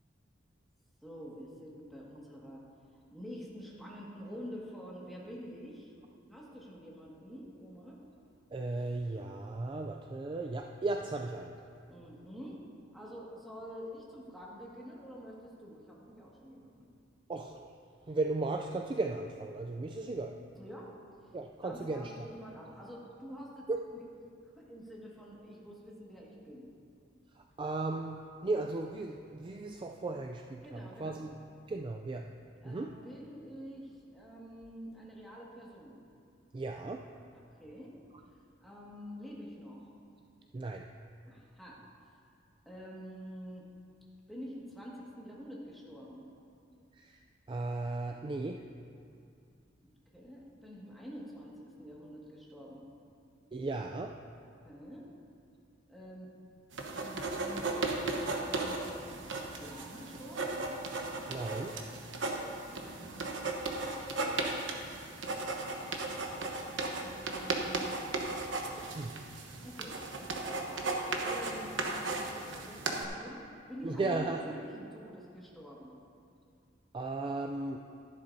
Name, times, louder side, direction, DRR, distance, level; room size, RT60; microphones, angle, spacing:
voice 1, 1.0-2.6 3.1-5.9 6.3-8.0 11.9-12.6 12.9-16.7 20.6-20.9 21.6-23.7 24.6-26.7 30.6-31.3 32.6-35.9 37.3-37.9 38.6-39.8 41.3-41.8 42.7-43.7 44.3-46.3 49.8-52.9 54.6-55.1 55.9-56.3 57.0-60.6 67.0-68.1 69.6-76.0, equal, ahead, -5 dB, 1.8 m, -47 dB
voice 2, 8.5-11.6 17.3-17.7 18.1-20.4 21.3-22.1 23.7-23.8 27.6-31.3 31.7-32.3 32.6-32.9 36.5-37.0 40.5-40.8 47.0-47.2 47.5-48.6 53.5-54.2 61.3-61.8 68.8-69.2 73.8-74.4 76.9-77.8, right 2 dB, 25° right, 3 dB, 0.3 m, -36 dB
sound 1, 56.7-73.0, right 2 dB, 75° right, 1.0 m, -36 dB
13.5 x 11.5 x 2.7 m, 2.4 s
head